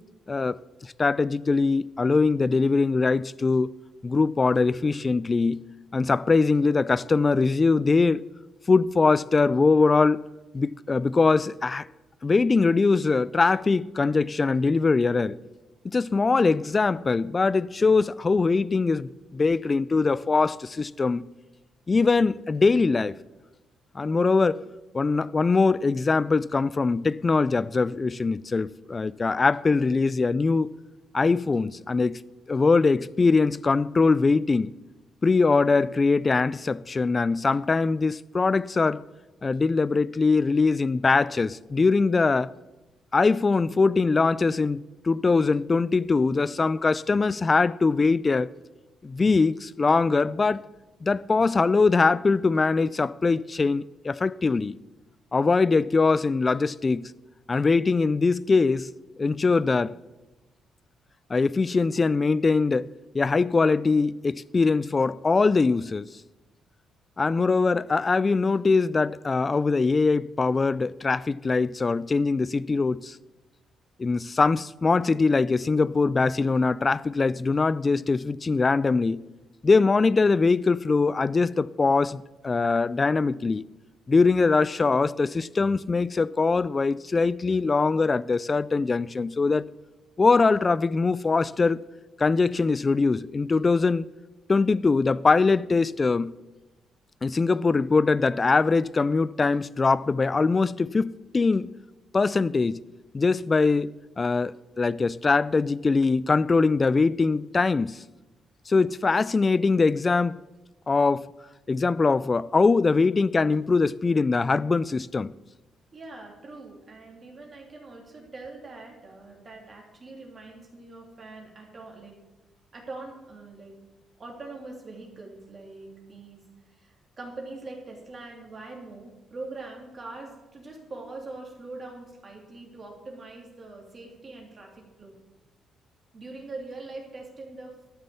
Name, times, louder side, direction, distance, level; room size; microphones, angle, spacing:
voice 1, 0.3-3.7 4.0-5.6 5.9-8.2 8.7-10.2 10.5-11.9 12.2-15.4 15.8-21.3 21.9-23.2 23.9-24.6 24.9-30.7 31.1-32.2 32.5-34.7 35.2-39.0 39.4-42.5 43.1-48.5 49.0-50.7 51.0-54.8 55.3-57.1 57.5-58.9 59.2-60.0 61.3-66.1 67.2-73.2 74.0-79.2 79.6-83.6 84.1-89.7 90.2-91.8 92.2-94.1 94.5-96.3 97.2-101.7 102.1-102.8 103.1-103.9 104.2-108.0 108.7-110.4 110.9-111.3 111.7-115.3, left 4 dB, 30° left, 0.3 m, -22 dB
voice 2, 115.9-122.2 122.7-123.7 124.2-126.4 126.7-135.2 136.1-137.7, right 3 dB, 40° right, 2.9 m, -42 dB
12.5 x 6.7 x 6.9 m
cardioid pair, 90°, 0 cm